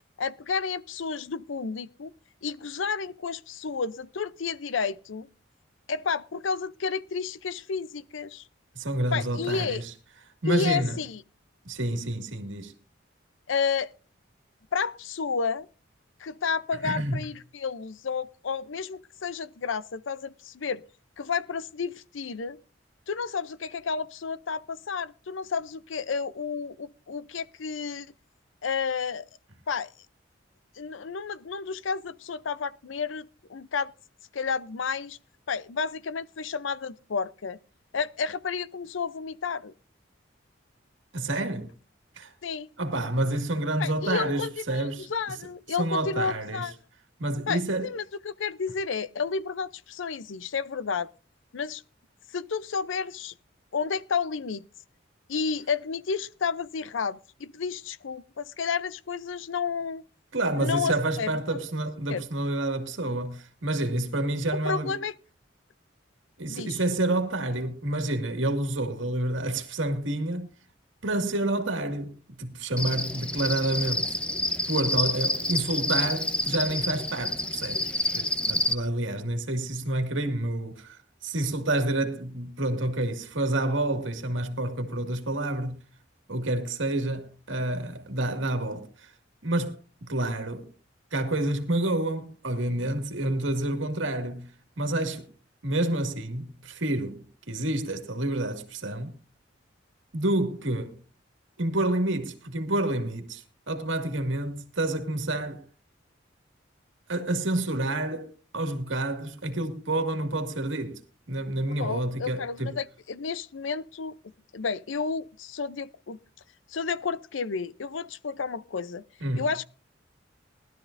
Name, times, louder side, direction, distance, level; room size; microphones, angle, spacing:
voice 1, 0.2-2.1 2.4-5.3 5.9-8.4 9.1-9.8 10.4-11.2 13.5-13.9 14.7-15.7 16.2-20.8 21.2-22.6 23.1-28.1 28.6-29.2 29.7-29.9 30.8-33.9 34.3-35.2 35.5-37.6 37.9-39.7 42.4-42.7 43.8-46.7 47.5-51.1 51.5-51.8 52.3-53.3 53.7-54.6 55.3-60.0 60.6-61.6 62.1-62.2 64.5-65.1 66.5-66.8 111.8-114.1 114.5-116.2 116.7-119.0 119.3-119.6, left 5 dB, 80° left, 0.6 m, -31 dB
voice 2, 8.7-9.9 10.4-11.0 11.6-12.7 16.8-17.2 41.1-41.7 42.2-42.3 42.8-45.1 45.8-46.7 47.2-47.9 60.3-64.9 66.4-70.5 71.0-74.2 74.7-81.0 81.2-85.8 86.3-89.1 89.4-90.7 91.1-94.5 94.8-95.3 95.6-99.2 100.1-101.0 101.6-105.6 107.1-111.0 111.3-112.8 119.2-119.5, right 1 dB, 80° right, 2.0 m, -29 dB
Cricket, 72.8-78.7, left 1 dB, 5° left, 0.6 m, -28 dB
20.0 x 12.5 x 2.6 m
head